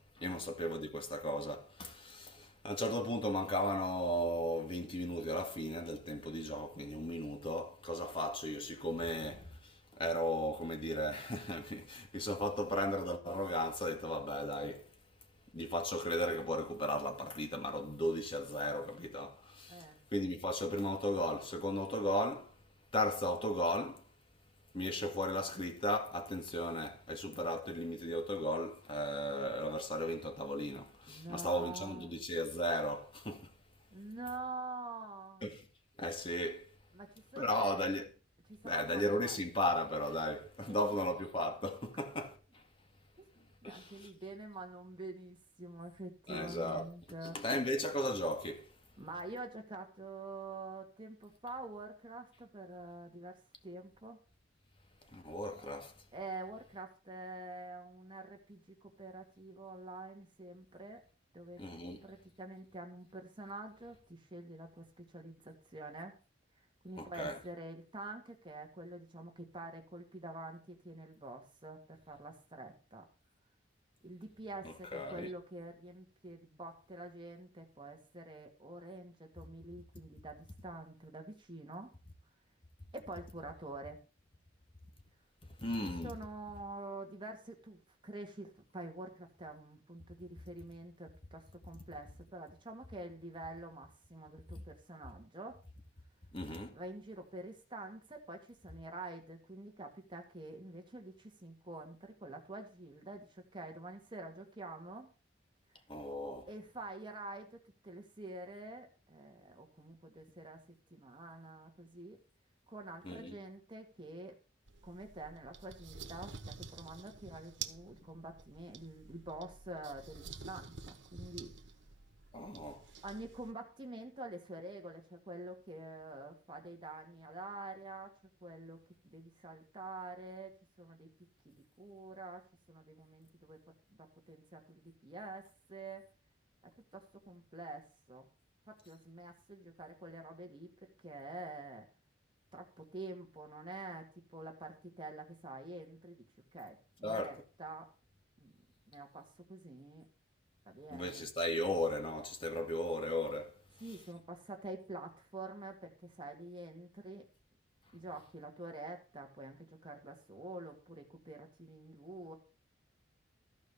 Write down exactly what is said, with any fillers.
Io non sapevo di questa cosa. A un certo punto mancavano venti minuti alla fine del tempo di gioco, quindi un minuto. Cosa faccio io? Siccome ero, come dire, mi sono fatto prendere dall'arroganza, ho detto vabbè dai, gli faccio credere che può recuperare la partita, ma ero dodici a zero, capito? Eh. Quindi mi faccio il primo autogol, secondo autogol, terzo autogol, mi esce fuori la scritta, attenzione, hai superato il limite di autogol, eh, l'avversario ha vinto a tavolino. No. Ma stavo vincendo dodici a zero. No. Eh sì. Ma ci sono, però dagli, ci sono beh, dagli errori si impara però, dai. Dopo non l'ho più fatto. Anche lì bene ma non benissimo, effettivamente. Esatto. Te invece a cosa giochi? Ma io ho giocato tempo fa a Warcraft per eh, diverso tempo. Warcraft. Eh, Warcraft è un R P G cooperativo online sempre, dove tu Mhm. praticamente hanno un personaggio, ti scegli la tua specializzazione, quindi può Ok. essere il tank, che è quello diciamo che pare colpi davanti e tiene il boss per farla stretta. Il D P S, Ok. che è quello che riempie di botte la gente, può essere o ranged o melee, quindi da distante o da vicino, e poi il curatore. Ci Mm. sono diverse, tu cresci, poi Warcraft è un punto di riferimento, è piuttosto complesso, però diciamo che è il livello massimo del tuo personaggio, Mhm. vai in giro per istanze, poi ci sono i raid, quindi capita che invece lì ci si incontri con la tua gilda e dici ok, domani sera giochiamo Oh. e fai i raid tutte le sere, eh, o comunque due sere a settimana, così, con altra Mhm. gente che come te nella tua gilda state provando a tirare giù il combattimento, il, il boss eh, dell'istanza. Quindi Oh. ogni combattimento ha le sue regole, c'è quello che eh, fa dei danni ad aria, c'è quello che devi saltare, ci sono dei picchi di cura, ci sono dei momenti dove po- va potenziato il D P S, è piuttosto complesso. Infatti ho smesso di giocare quelle robe lì perché è troppo tempo, non è tipo la partitella che sai, entri, dici ok, Certo. un'oretta, mm, me la passo così, va Invece ci bene. stai ore, no? Ci stai proprio ore, ore. Sì, sono passata ai platform perché sai, lì entri, giochi la tua oretta, puoi anche giocare da solo, oppure i cooperativi in due.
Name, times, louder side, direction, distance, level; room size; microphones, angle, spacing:
voice 1, 0.0-14.9 15.5-19.8 20.1-22.5 22.9-24.0 24.7-33.5 35.4-35.7 36.0-36.7 37.4-38.1 38.6-42.4 43.6-44.1 46.3-46.9 47.3-48.7 55.1-55.9 61.6-62.0 67.0-67.4 74.9-75.3 85.6-86.1 96.3-96.7 105.9-106.5 113.0-113.4 122.3-122.8 147.0-147.4 150.9-153.5, left 1 dB, 30° left, 2.0 m, -36 dB
voice 2, 19.7-20.0 31.1-32.2 33.9-35.5 36.9-37.9 38.5-39.5 40.7-41.1 43.6-47.4 49.0-54.2 55.5-55.7 56.1-61.0 61.3-61.6 61.9-66.2 66.8-73.0 74.0-81.9 82.9-84.0 85.8-95.6 96.7-105.1 106.5-110.6 110.9-112.2 112.7-114.3 114.8-121.5 123.0-128.1 128.4-131.1 131.4-133.6 134.0-136.1 136.9-138.3 138.7-141.9 142.5-146.2 146.5-147.9 148.4-148.5 148.9-150.0 150.7-151.3 153.8-157.2 157.9-162.3, right 2 dB, 25° right, 2.0 m, -47 dB
sound 1, 114.7-123.5, right 6 dB, 90° right, 1.3 m, -50 dB
14.5 x 5.3 x 6.8 m
head